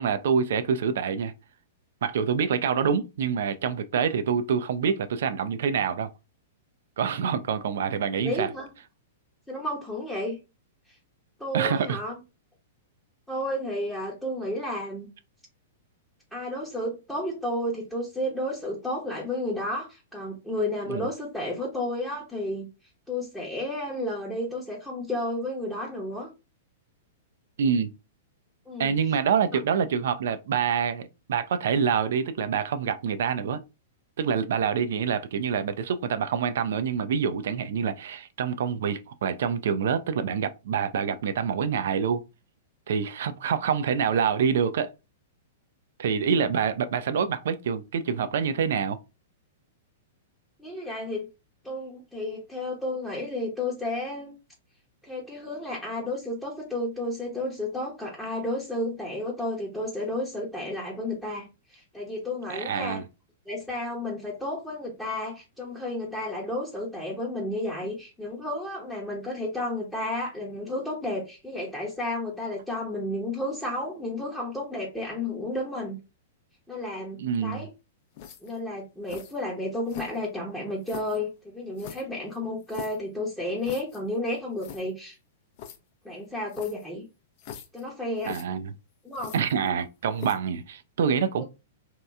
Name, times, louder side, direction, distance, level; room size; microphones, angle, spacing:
voice 1, 0.0-1.3 2.0-6.1 7.0-8.5 11.5-12.0 20.9-21.1 27.6-27.9 28.8-33.6 34.2-42.2 42.9-44.9 46.0-49.0 62.5-63.0 77.2-77.7 88.3-88.7 89.3-91.4, right 7 dB, 65° right, 0.3 m, -26 dB
voice 2, 8.2-8.7 9.5-10.4 11.4-12.1 13.3-15.1 16.3-22.7 23.1-26.3 28.7-29.0 50.6-51.3 51.6-54.3 55.0-63.0 63.5-76.0 76.7-77.7 78.4-85.2 86.0-87.1 87.7-88.4 89.0-89.4 91.4-91.5, left 1 dB, 5° left, 0.7 m, -32 dB
sound 1, 78.1-78.6 79.1-79.4 79.9-80.4 80.8-81.2 81.8-83.0 83.6-84.0 84.3-84.4 84.6-84.8 85.6-85.8 86.5-86.9 87.4-87.8 88.2-88.4 89.1-89.8 90.1-90.5, left 9 dB, 45° left, 0.5 m, -42 dB
2.8 x 2.2 x 2.3 m
figure-of-eight pair, 105°, 0 cm